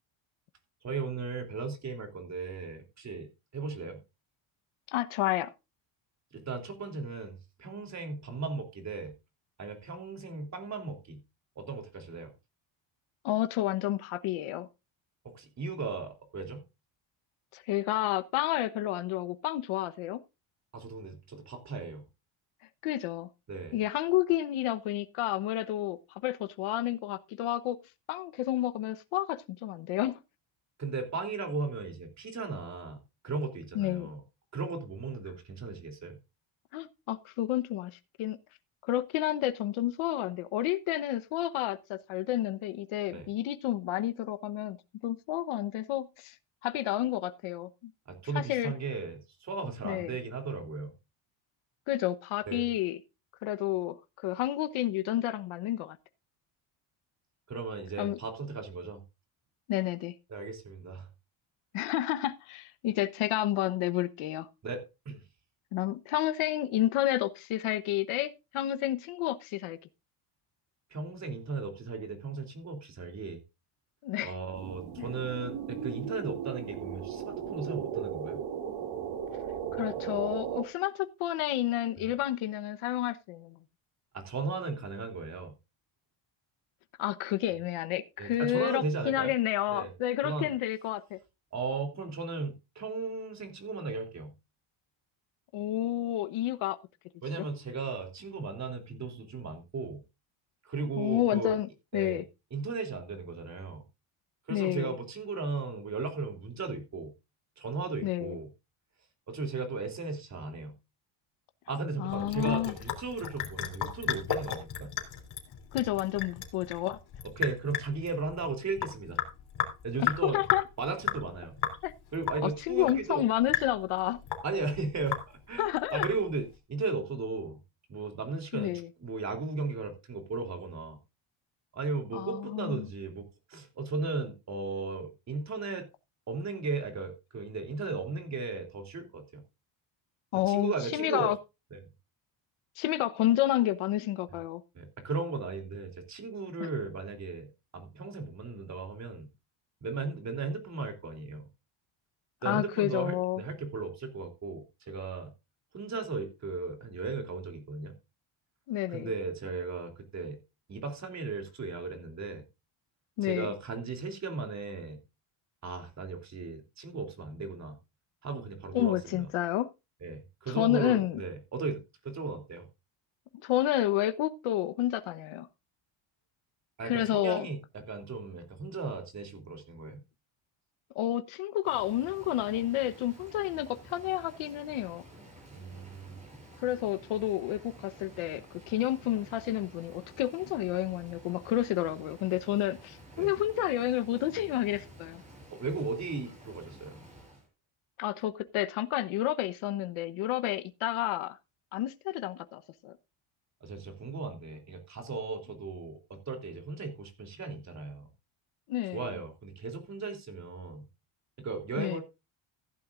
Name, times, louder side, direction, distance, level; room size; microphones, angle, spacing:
voice 1, 0.8-4.0 6.3-9.1 9.6-11.2 11.6-12.3 15.2-16.6 20.7-22.0 23.5-23.8 30.8-34.2 34.5-36.2 43.1-43.3 48.1-50.9 52.5-52.7 57.5-59.0 60.3-61.1 64.6-65.2 70.9-73.4 74.2-78.4 82.0-82.1 84.1-85.6 88.2-89.3 89.7-89.9 90.2-90.5 91.5-94.3 97.2-100.0 100.6-101.6 101.9-102.2 102.5-103.8 104.5-107.1 107.6-108.5 109.3-110.7 111.7-114.9 117.4-119.2 119.8-120.4 120.8-121.6 122.1-123.2 124.4-127.6 127.9-131.0 131.7-135.9 136.3-139.4 140.5-141.3 141.7-141.8 144.7-147.5 147.7-149.3 149.8-151.4 152.4-155.3 155.7-158.0 158.9-160.4 160.7-162.4 163.2-165.0 165.6-167.8 168.2-169.3 170.0-172.7 176.8-180.0 185.5-186.2 192.5-192.6 193.2-193.3 195.5-197.0 203.6-208.1 208.9-210.9 211.4-212.0, right 4 dB, 35° right, 3.2 m, -36 dB
voice 2, 4.9-5.5 13.2-14.7 17.5-20.2 22.8-23.3 23.7-27.8 28.1-30.2 33.7-34.1 36.7-37.9 38.2-38.4 38.8-44.8 45.0-46.3 46.6-47.7 48.3-48.7 49.8-50.2 51.9-53.0 53.4-56.0 58.0-58.2 59.7-60.1 61.7-64.5 65.7-69.8 74.0-74.3 75.0-75.1 79.7-83.6 87.0-91.2 95.5-96.8 97.4-97.5 101.0-102.2 104.5-104.9 108.0-108.4 112.0-112.7 115.7-117.0 120.0-120.6 121.8-121.9 122.4-124.2 125.6-126.0 128.5-128.9 132.1-132.9 140.3-141.4 142.8-144.6 146.6-146.7 152.4-153.4 158.7-159.1 163.2-163.5 168.7-169.7 170.5-171.2 173.4-175.5 176.8-177.5 180.9-185.0 186.6-195.2 198.0-201.4 201.7-202.9 208.7-209.1 211.8-212.0, left 14 dB, 80° left, 1.1 m, -30 dB
sound 1, 74.5-80.6, right 9 dB, 80° right, 2.7 m, -36 dB
Sink (filling or washing) / Drip, 112.1-126.6, left 10 dB, 50° left, 3.4 m, -35 dB
Rain, 181.6-197.5, equal, 15° right, 6.4 m, -52 dB
15.5 x 11.0 x 2.5 m
cardioid pair, 160°, 49 cm